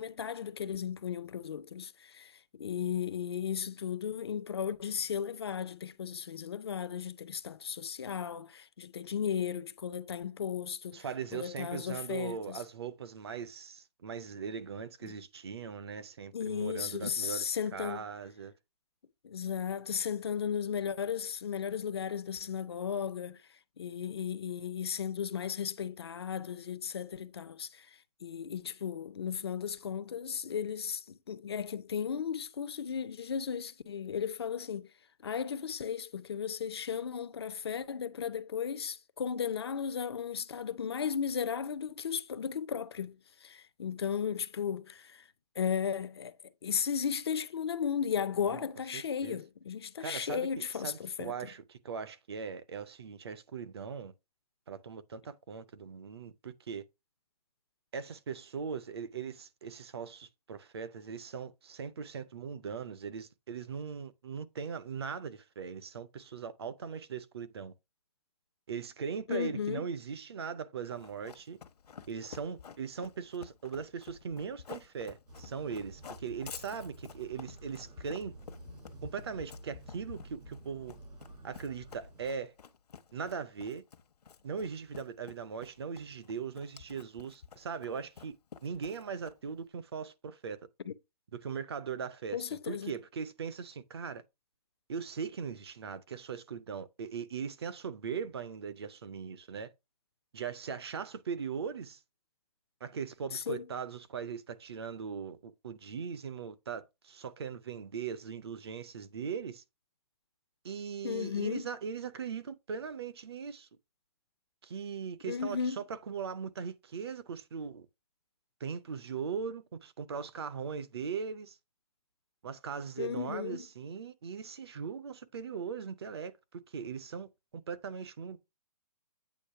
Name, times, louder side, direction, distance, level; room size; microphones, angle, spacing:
voice 1, 0.0-11.0 11.3-12.6 15.0-15.1 16.3-18.1 19.2-23.4 23.8-34.9 35.2-45.3 45.6-46.3 46.6-51.3 69.3-69.9 90.9-91.0 92.3-92.9 103.3-103.7 111.0-111.7 115.2-115.8 123.0-123.6, left 7 dB, 40° left, 0.4 m, -35 dB
voice 2, 10.9-18.5 48.4-48.6 48.9-49.4 50.0-50.5 50.8-54.1 54.7-56.8 57.9-67.7 68.7-71.6 72.1-78.3 79.0-80.9 81.4-82.5 83.1-83.8 84.4-88.3 88.6-90.7 91.3-94.2 94.9-99.7 100.3-102.0 102.8-109.6 110.6-113.7 114.6-117.9 118.6-121.6 122.4-128.4, right 6 dB, 40° right, 0.5 m, -40 dB
Run, 70.9-89.6, left 7 dB, 70° left, 0.9 m, -50 dB
sound 1, 75.3-82.3, right 1 dB, 80° right, 4.8 m, -51 dB
8.4 x 3.0 x 5.6 m
hypercardioid pair, 170°, 21 cm